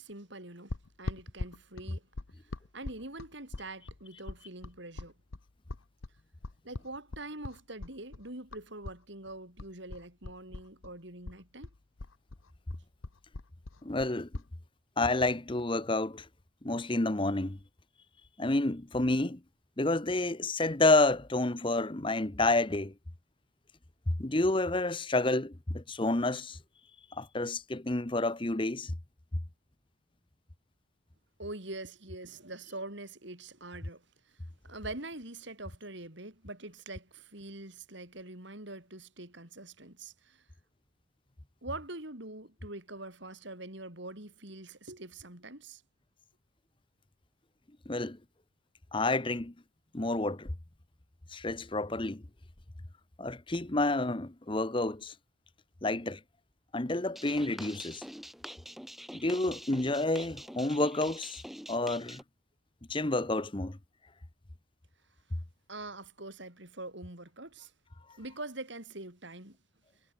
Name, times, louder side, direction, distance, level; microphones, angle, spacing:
voice 1, 0.0-2.1 2.7-5.1 6.6-11.7 31.4-34.0 34.6-40.4 41.6-45.8 65.7-67.7 68.2-69.6, right 2 dB, 60° right, 4.7 m, -44 dB
sound 1, 0.7-9.0 9.3-10.9 11.2-14.5, left 2 dB, 80° left, 1.0 m, -42 dB
voice 2, 13.8-14.3 15.0-16.3 16.6-17.6 18.4-19.4 19.8-22.9 24.2-26.6 27.1-28.9 47.9-48.2 48.9-49.5 49.9-50.5 51.3-52.2 53.2-55.1 55.8-56.2 56.7-58.0 59.1-61.4 61.7-62.2 62.9-63.8, left 2 dB, 25° left, 0.9 m, -29 dB
sound 2, 57.1-62.2, equal, ahead, 2.6 m, -46 dB
head